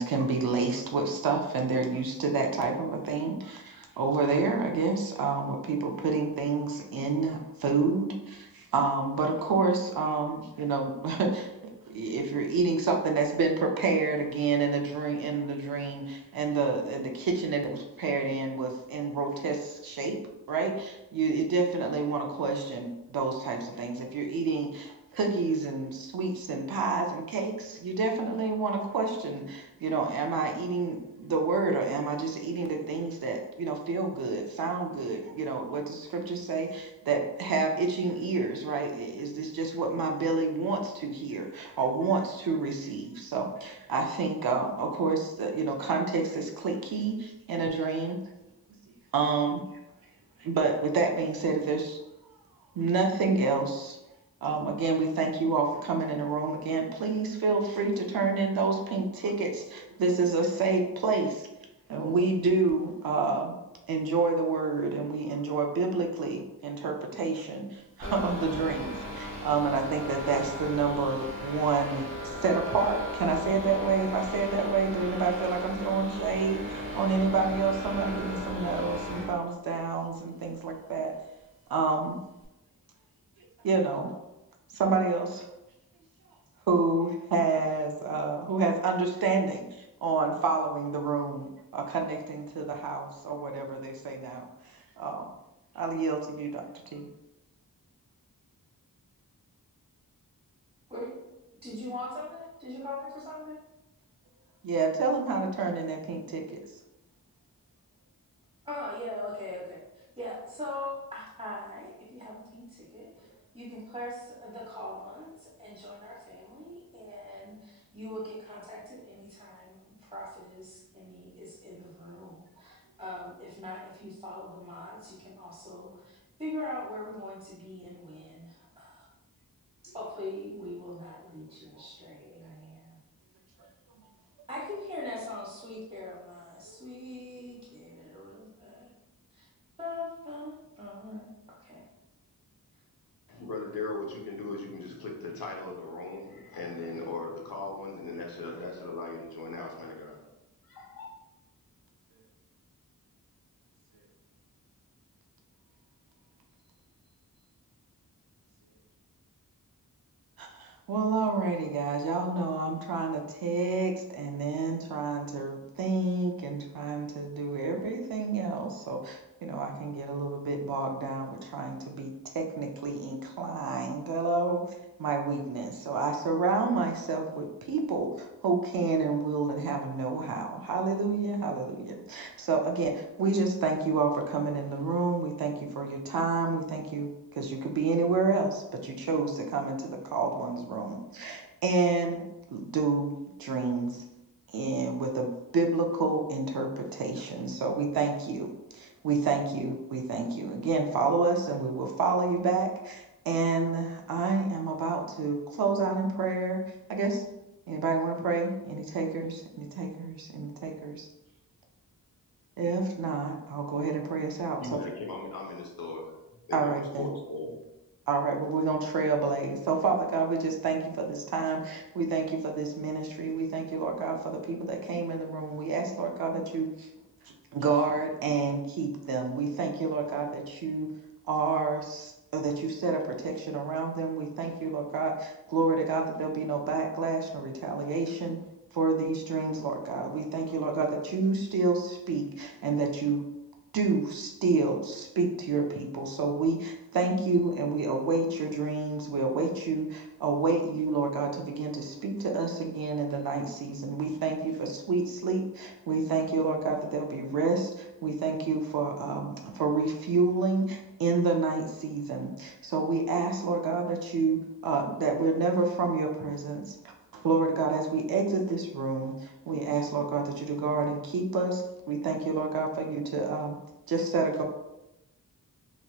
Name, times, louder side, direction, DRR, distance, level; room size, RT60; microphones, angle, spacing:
voice 1, 0.0-20.2 20.5-48.2 49.1-49.6 50.4-52.0 52.8-54.0 54.4-61.4 61.9-63.6 63.9-72.1 72.4-81.1 81.7-82.2 83.6-84.1 84.7-85.5 86.7-89.7 90.0-95.3 95.7-96.7 96.9-97.1 104.6-106.6 136.7-136.8 160.4-174.6 175.0-187.1 187.4-193.1 193.4-194.0 194.5-206.6 206.9-207.2 207.7-211.1 212.6-214.6 216.5-217.1 218.1-226.9 227.2-230.9 231.3-238.4 238.7-243.3 243.7-273.6 273.9-274.4, right 4 dB, 70° right, 3 dB, 0.5 m, -29 dB
sound 1, 68.0-79.4, equal, 35° right, 1.0 m, -37 dB
voice 2, 101.6-103.6 108.6-113.3 113.5-129.1 129.9-133.0 134.5-138.9 139.3-139.5 139.8-141.3 141.6-141.8, left 1 dB, 15° right, -6 dB, 1.3 m, -41 dB
voice 3, 143.3-150.3 150.6-151.1 214.6-217.5, left 3 dB, 75° left, 1 dB, 0.7 m, -38 dB
3.0 x 2.8 x 2.2 m, 0.92 s
wide cardioid pair, 65°, 36 cm